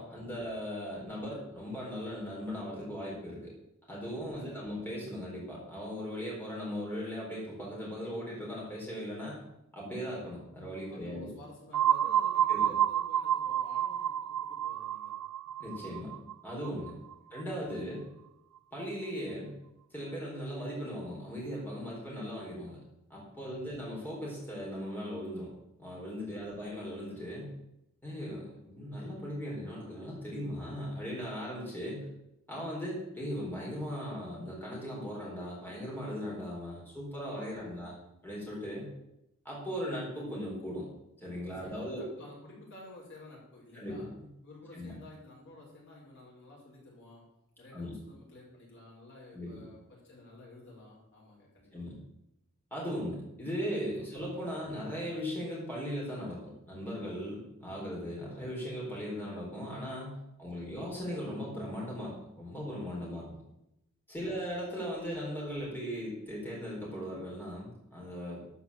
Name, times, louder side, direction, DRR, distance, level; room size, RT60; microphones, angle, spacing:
voice 1, 0.0-3.5 3.9-9.4 9.7-11.3 12.5-12.8 15.6-16.1 16.4-16.9 17.3-18.0 18.7-19.6 19.9-22.8 23.1-25.5 25.8-27.5 28.0-32.1 32.5-38.0 38.2-38.9 39.4-40.9 41.2-42.1 43.7-44.3 44.7-44.9 47.7-48.0 49.3-49.6 51.7-52.0 52.7-63.3 64.1-68.4, equal, 10° left, -5 dB, 4.2 m, -38 dB
voice 2, 4.2-4.8 10.9-15.2 16.9-17.1 23.3-23.8 26.3-26.5 37.5-37.9 41.4-44.1 44.4-47.3 47.6-51.9 54.0-54.2 60.3-60.8 63.1-63.3 64.1-64.3, left 2 dB, 55° left, -4 dB, 4.9 m, -53 dB
sound 1, 11.7-17.4, right 10 dB, 90° right, 0.4 m, -30 dB
13.0 x 6.0 x 7.1 m, 0.82 s
head